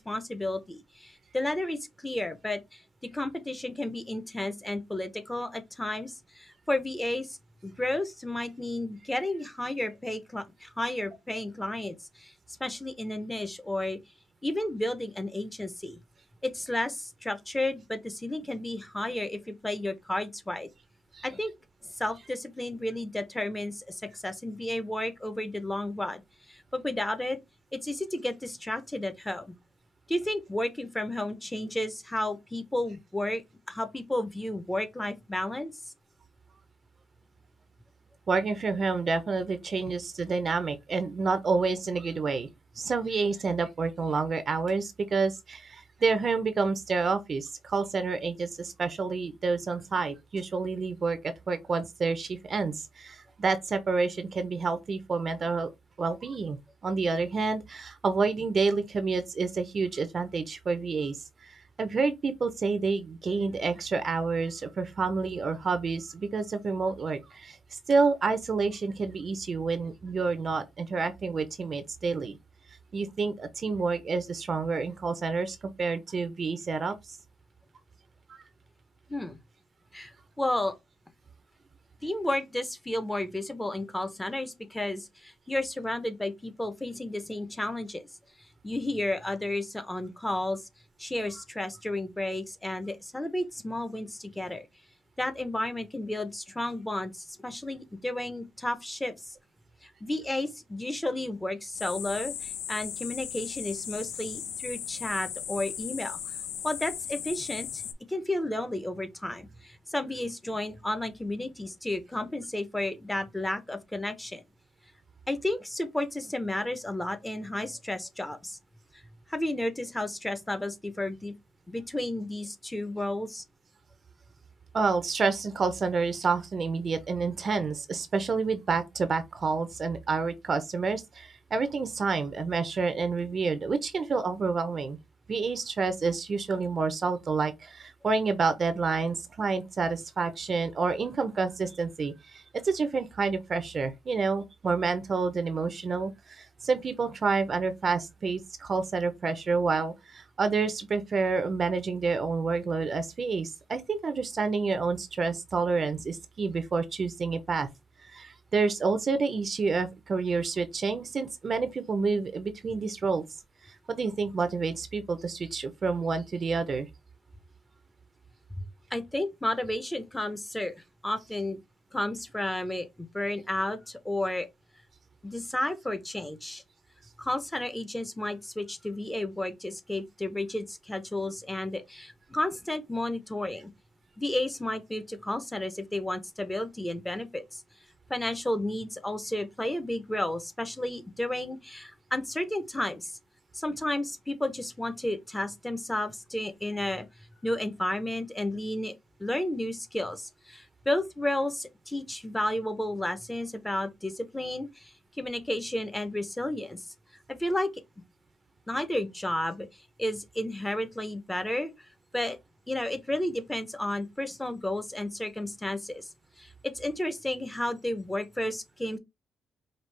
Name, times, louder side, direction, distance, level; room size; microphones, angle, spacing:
voice 1, 0.0-7.4 7.6-12.3 12.6-14.0 14.4-16.0 16.4-20.7 21.2-21.5 22.0-26.2 26.5-27.4 27.7-29.4 30.1-33.4 33.7-35.7 79.1-79.4 79.9-80.7 82.0-88.1 88.6-90.6 91.0-94.6 95.2-99.3 99.8-106.3 106.6-107.8 108.1-114.4 115.3-118.6 119.3-121.3 121.7-123.4 168.9-170.7 171.0-171.6 171.9-174.5 175.2-176.6 177.2-183.7 184.2-187.6 188.1-193.1 193.5-197.1 197.4-206.8 207.3-207.8 208.7-209.7 210.0-211.7 212.1-212.4 212.7-216.1 216.4-219.0, left 1 dB, 10° left, 0.7 m, -32 dB
voice 2, 38.3-42.5 42.8-55.7 56.0-72.4 72.9-77.2 78.3-78.4 124.7-135.0 135.3-157.7 158.0-163.2 163.7-166.9, right 4 dB, 45° right, 0.6 m, -29 dB
sound 1, 101.7-107.9, left 9 dB, 90° left, 0.6 m, -37 dB
5.1 x 2.4 x 3.3 m
cardioid pair, 90°, 0 cm